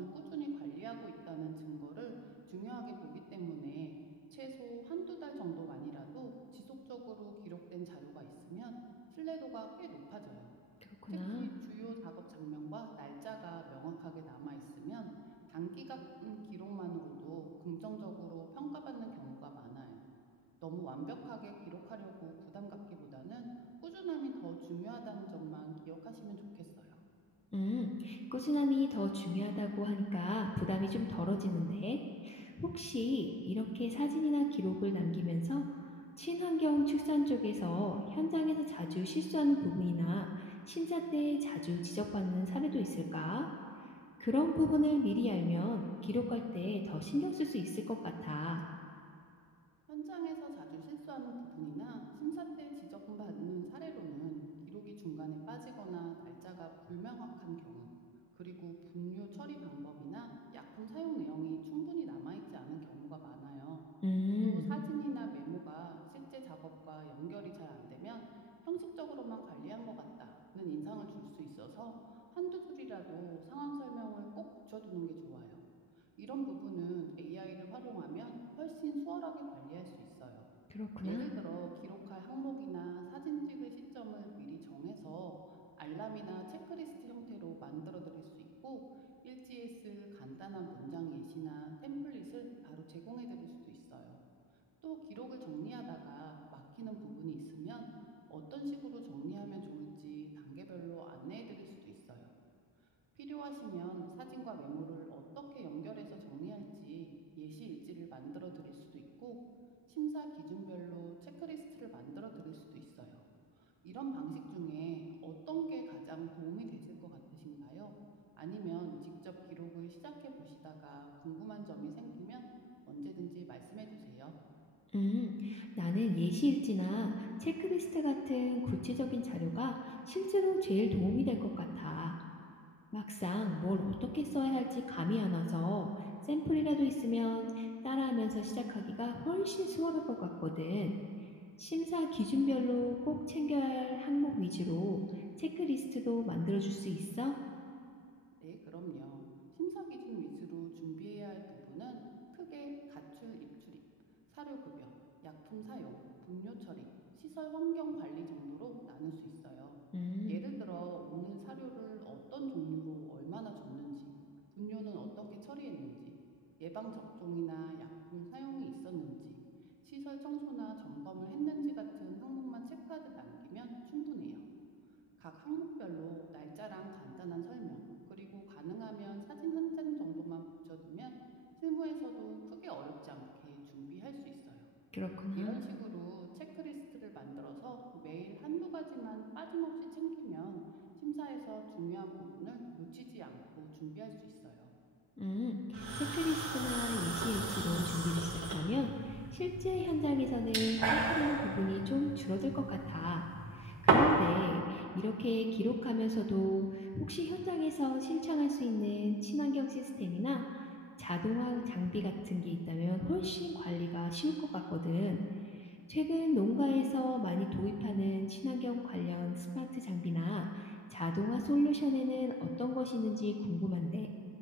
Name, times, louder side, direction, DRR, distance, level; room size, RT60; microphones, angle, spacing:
voice 1, 0.0-2.1 2.5-3.9 4.3-8.7 9.1-10.5 11.1-15.1 15.5-20.0 20.6-23.5 23.8-27.0 49.9-57.9 58.4-63.8 64.4-68.2 68.6-69.9 70.2-71.9 72.4-75.6 76.2-79.9 80.2-80.4 81.0-88.3 88.6-88.8 89.2-94.2 94.8-97.9 98.3-102.3 103.2-105.2 105.5-109.4 109.9-113.2 113.8-117.9 118.4-122.4 122.9-124.3 148.4-149.2 149.6-152.0 152.3-153.4 154.3-154.9 155.2-156.9 157.2-159.8 160.3-164.1 164.6-166.1 166.6-169.4 169.8-174.4 175.2-177.8 178.1-181.1 181.6-184.7 185.3-190.6 191.0-194.7, right 5 dB, 80° right, 4 dB, 1.1 m, -44 dB
voice 2, 11.0-11.5 27.5-35.7 36.2-43.5 44.2-48.7 64.0-64.7 80.7-81.3 124.9-132.2 132.9-141.0 141.6-147.4 159.9-160.4 184.9-185.6 195.2-203.2 203.5-210.7 211.0-215.2 215.6-224.1, left 1 dB, 15° left, 3 dB, 0.4 m, -34 dB
sound 1, 195.7-204.3, right 3 dB, 60° right, 1.8 m, -35 dB
12.0 x 9.2 x 3.3 m, 2.4 s
wide cardioid pair, 170°, 45 cm